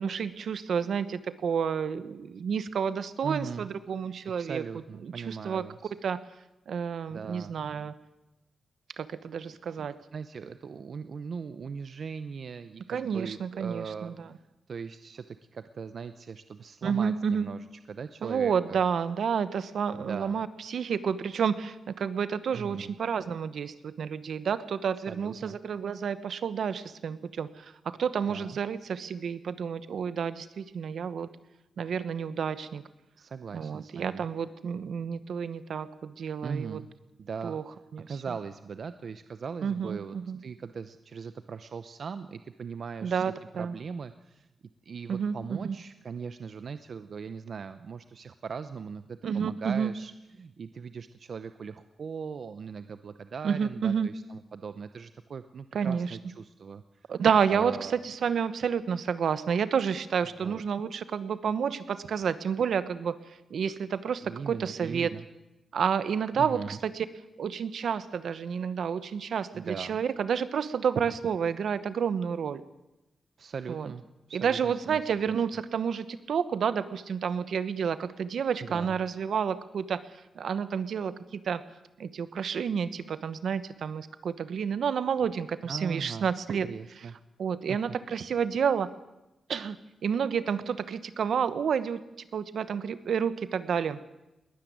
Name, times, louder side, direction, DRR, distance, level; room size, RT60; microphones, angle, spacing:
voice 1, 0.0-4.6 5.0-5.6 6.0-6.2 6.7-7.9 9.0-9.9 12.9-14.3 16.8-17.5 18.2-31.3 31.8-32.8 33.5-36.8 37.4-37.6 37.9-38.1 39.6-40.4 43.0-43.7 45.1-45.8 49.2-49.9 53.4-54.1 55.7-56.1 57.1-65.1 65.7-67.1 67.4-72.6 73.7-73.9 74.3-80.0 80.3-81.6 82.0-86.7 87.4-88.9 89.5-89.8 90.0-92.0 92.3-94.0, right 7 dB, 75° right, 13 dB, 1.1 m, -30 dB
voice 2, 3.2-3.7 4.4-5.9 7.1-7.6 9.8-14.1 14.7-18.8 19.9-20.4 22.5-23.0 25.1-25.6 28.3-28.6 33.2-34.2 36.4-36.9 37.2-37.6 38.1-44.5 44.8-57.0 57.5-58.0 60.4-60.6 64.2-65.2 66.3-66.8 69.5-70.0 73.4-74.0 74.3-75.0 78.6-79.0 85.6-86.3 86.6-87.2 87.7-87.8, right 6 dB, 55° right, 11 dB, 0.7 m, -40 dB
20.5 x 13.5 x 9.4 m, 0.98 s
wide cardioid pair, 140°, 0 cm